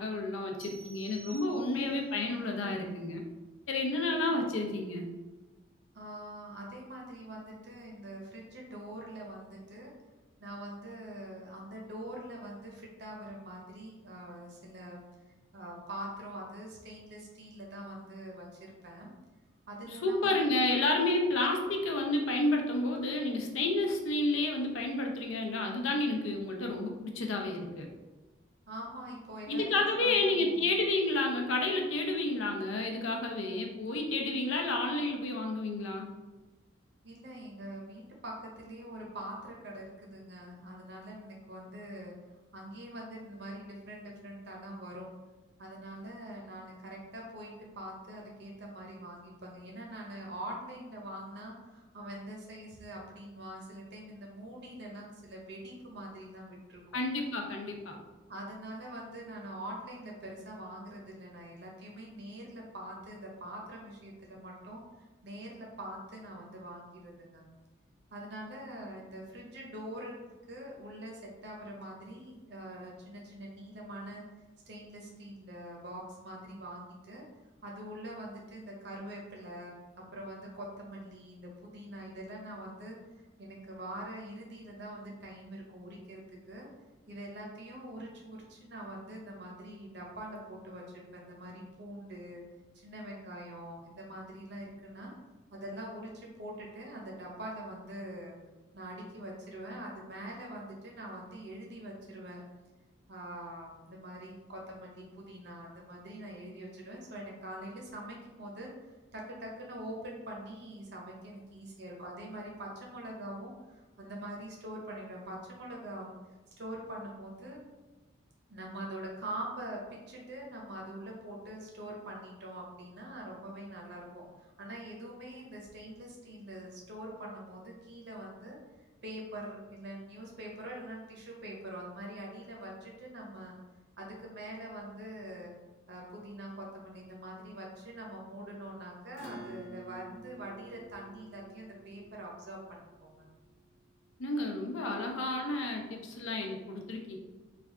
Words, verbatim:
தகவல்லாம் வச்சிருக்கீங்க. எனக்கு ரொம்ப உண்மையாவே பயனுள்ளதா இருக்குங்க. வேற என்னென்னலாம் வச்சிருக்கீங்க? ஆ அதே மாதிரி வந்துட்டு இந்த ஃப்ரிட்ஜ் டோர்ல வந்துட்டு, நான் வந்து அந்த டோர்ல வந்து ஃபிட் ஆகுற மாதிரி அ சில அ பாத்திரம் அது ஸ்டெயின்லெஸ் ஸ்டீல்ல தான் வந்து வச்சிருப்பேன். அதுலலாம் சூப்பருங்க. வந்துட்டு எல்லாருமே பிளாஸ்டிக்க வந்து பயன்படுத்தும்போது, நீங்க ஸ்டெயின்லெஸ் ஸ்டீல்லயே வந்து பயன்படுத்துறீங்கங்க. அதுதாங்க எனக்கு உங்கள்ட்ட ரொம்ப பிடிச்சதாவே இருக்கு. ஆமா. இப்போ எல்லாருமே இதுக்காகவே நீங்க சொல்றாங்க. தேடுவீங்களாங்க? கடையில தேடுவீங்களாங்க? இதுக்காகவே போய் தேடுவீங்களா? இல்ல ஆன்லைன்ல போய் வாங்குவீங்களா? இல்ல எங்க வீட்டு பக்கத்திலேயே ஒரு பாத்திர கடை இருக்குதுங்க. அதனால எனக்கு வந்து அங்கேயே வந்து இந்த மாரி டிஃபரெண்ட் டிஃபரெண்ட்டாலாம் வரும். அதனால நானு கரெக்ட்டா போயிட்டு பார்த்து அதுக்கேத்த மாரி வாங்கிப்பேங்க. ஏன்னா நானு ஆன்லைன்ல வாங்குனா, அவன் இந்த சைஸு அப்டின்னுவான். சில டைம் இந்த மூடிலலாம் சில வெடிப்பு மாதிரிலாம் விட்டுருக்கும். கண்டிப்பா, கண்டிப்பா. அதனால வந்து நானு ஆன்லைன்ல பெருசா வாங்குறதில்ல. நான் எல்லாத்தையுமே நேர்ல பார்த்து இந்த பாத்திரம் விஷயத்துல மட்டும் நேர்ல பார்த்து நான் வந்து வாங்கிறதுங்க. அதனால இந்த ஃப்ரிட்ஜ் டோருக்கு உள்ள செட் ஆகுற மாதிரி அ சின்ன சின்ன நீளமான ஸ்டெயின்லெஸ் ஸ்டீல் பாக்ஸ் மாதிரி வாங்கிட்டு, அது உள்ள வந்துட்டு இந்த கருவேப்பில, அப்புறம் வந்து கொத்தமல்லி, இந்த புதினா இதெல்லாம் நான் வந்து எனக்கு வார இறுதியில தான் வந்து டைம் இருக்கும் உரிக்கிறதுக்கு. இது எல்லாத்தையும் உரிச்சு, உரிச்சு நான் வந்து இந்த மாதிரி டப்பால போட்டு வச்சிருப்பேன். இந்த மாரி பூண்டு, சின்ன வெங்காயம் இந்த மாதிரிலாம் இருக்குன்னா, அதெல்லாம் உரிச்சு போட்டுட்டு அந்த டப்பால வந்து நான் அடுக்கி வச்சுருவேன். அது மேல வந்துட்டு நான் வந்து எழுதி வச்சுருவேன். ஆ இந்த மாரி கொத்தமல்லி, புதினா அந்த மாதிரி நான் எழுதி வச்சுருவேன். ஸோ எனக்கு காலையில சமைக்கும்போது டக்கு டக்குன்னு ஓப்பன் பண்ணி சமைக்க எனக்கு ஈஸியா இருக்கும். அதே மாரி பச்சை மொளகாவும் அந்த மாதிரி ஸ்டோர் பண்ணிடுவேன். பச்சை மொளகா ஸ்டோர் பண்ணும்போது நம்ம அதோட காம்ப பிச்சுட்டு, நம்ம அது உள்ள போட்டு ஸ்டோர் பண்ணிட்டோம் அப்டின்னா, ரொம்பவே நல்லாருக்கும். ஆனா, எதுவுமே இந்த ஸ்டெயின்லெஸ் ஸ்டீல்ல ஸ்டோர் பண்ணும்போது, கீழ வந்து பேப்பர் இல்ல நியூஸ் பேப்பரோ இல்லன்னா டிஷ்யூ பேப்பரோ அந்த மாரி அடியில வச்சுட்டு, நம்ம அதுக்கு மேல வந்து அ புதினா, கொத்தமல்லி இந்த மாதிரி வச்சு நம்ம மூடுனோம்னாக்க, அதுல வந்து வடியிற தண்ணி எல்லாத்தையும் அந்த பேப்பர் அப்சார்ப் பண்ணிக்குங்க. என்னங்க ரொம்ப அழகான டிப்ஸ்லாம் எனக்கு குடுத்துருக்கீங்க.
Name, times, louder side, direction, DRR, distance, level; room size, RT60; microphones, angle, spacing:
voice 1, 0.0-3.2 3.7-5.1 20.0-27.9 29.5-36.1 56.9-58.0 144.2-147.2, left 2 dB, 90° left, 2 dB, 0.6 m, -31 dB
sound 1, 0.6-2.1, right 4 dB, 15° right, 0.5 m, -52 dB
voice 2, 5.9-9.9 10.4-19.1 19.7-20.8 28.7-30.7 37.0-42.2 42.5-45.1 45.6-56.8 58.3-67.5 68.1-70.2 70.5-74.2 74.7-77.2 77.6-83.0 83.4-86.7 87.1-92.4 92.7-95.1 95.5-98.4 98.7-102.4 103.1-108.7 109.1-116.2 116.6-117.7 118.5-133.6 134.0-135.5 135.9-143.3, right 1 dB, 60° right, -1 dB, 0.7 m, -44 dB
Acoustic guitar / Strum, 139.1-144.1, right 1 dB, 40° left, 0.8 m, -51 dB
3.3 x 2.3 x 3.6 m, 1.2 s
head